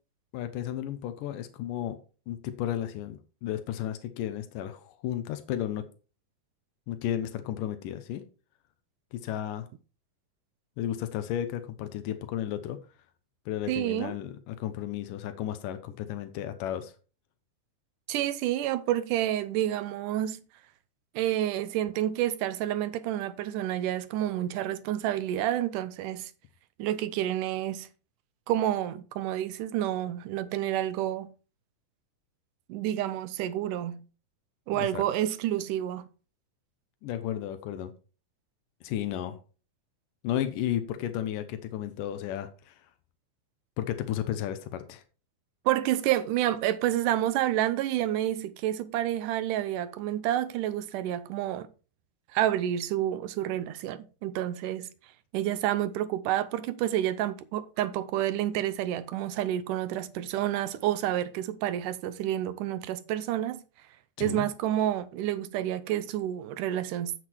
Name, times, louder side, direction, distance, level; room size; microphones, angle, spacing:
voice 1, 0.3-2.0 2.3-5.9 6.9-8.2 9.1-9.7 10.8-12.8 13.5-16.9 34.7-35.0 37.0-37.9 38.8-39.4 40.2-42.8 43.8-45.0 64.2-64.5, left 11 dB, 90° left, 2.5 m, -33 dB
voice 2, 13.7-14.2 18.1-20.4 21.2-26.3 26.8-27.9 28.5-31.3 32.7-34.0 34.7-36.1 45.7-51.7 52.3-54.9 55.3-63.6 64.2-67.1, right 12 dB, 80° right, 2.3 m, -29 dB
8.1 x 7.9 x 4.5 m
omnidirectional pair, 3.7 m